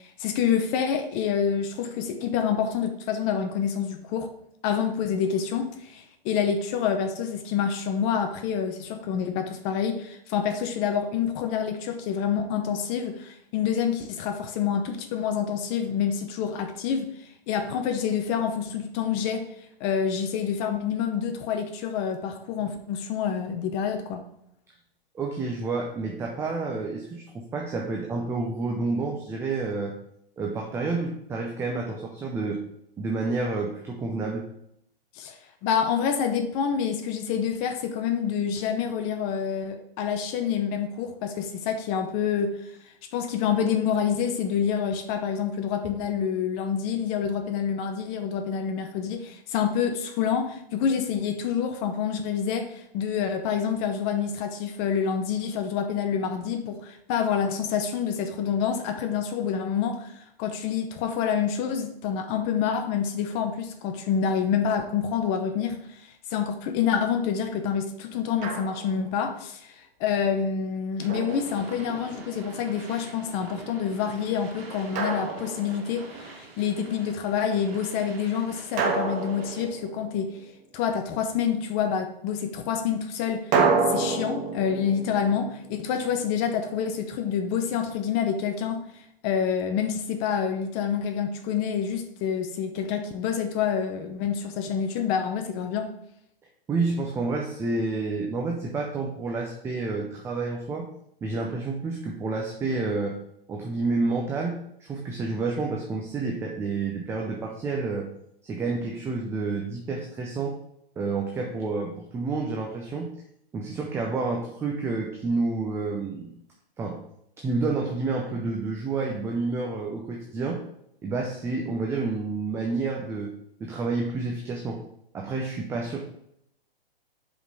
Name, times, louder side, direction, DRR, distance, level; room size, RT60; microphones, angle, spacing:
voice 1, 0.2-4.3 4.6-17.1 17.5-19.4 19.8-24.2 35.1-42.6 43.1-66.0 66.3-80.3 80.7-83.5 83.9-88.8 89.2-95.9, left 7 dB, 30° left, 6 dB, 0.8 m, -27 dB
voice 2, 25.1-29.9 30.4-32.6 33.0-34.4 96.7-100.9 101.2-103.2 103.5-108.1 108.4-110.6 111.0-113.1 113.5-116.3 116.8-117.0 117.4-120.6 121.0-123.3 123.6-124.8 125.1-126.0, right 3 dB, 10° right, 0 dB, 0.5 m, -29 dB
Drum, 68.4-69.1 71.1-72.2 75.0-76.1 78.8-80.4 83.5-86.5, right 4 dB, 25° right, 1.0 m, -29 dB
sound 1, 71.0-79.9, right 3 dB, 70° right, 2.0 m, -45 dB
5.1 x 5.0 x 5.3 m, 0.74 s
hypercardioid pair, 130°, 30 cm